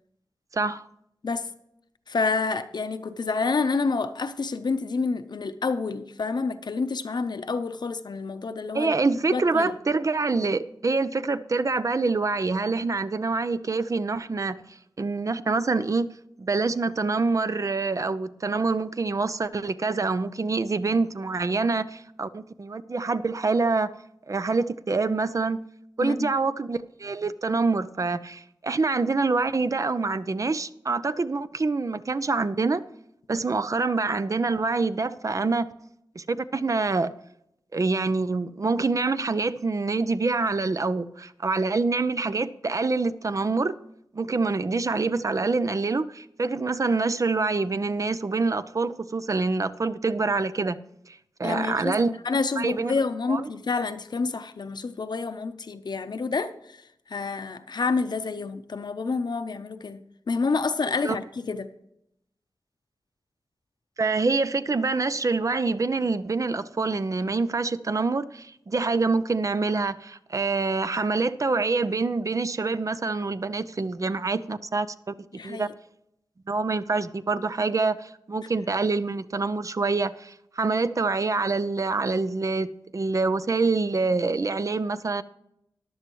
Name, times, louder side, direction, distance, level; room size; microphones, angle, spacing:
voice 1, 0.5-0.8 8.7-14.6 15.0-16.1 16.4-23.9 24.3-25.6 26.0-32.8 33.3-35.7 36.2-37.1 37.7-43.7 44.1-50.8 51.1-52.1 52.6-52.9 53.3-53.4 61.0-61.2 64.0-75.1 75.4-75.7 76.5-85.2, right 3 dB, 45° right, 0.5 m, -26 dB
voice 2, 2.1-8.9 9.3-9.7 26.0-26.3 51.4-52.0 52.2-61.7 75.3-75.7, left 4 dB, 65° left, 0.8 m, -28 dB
14.5 x 11.0 x 3.1 m
wide cardioid pair, 100°, 8 cm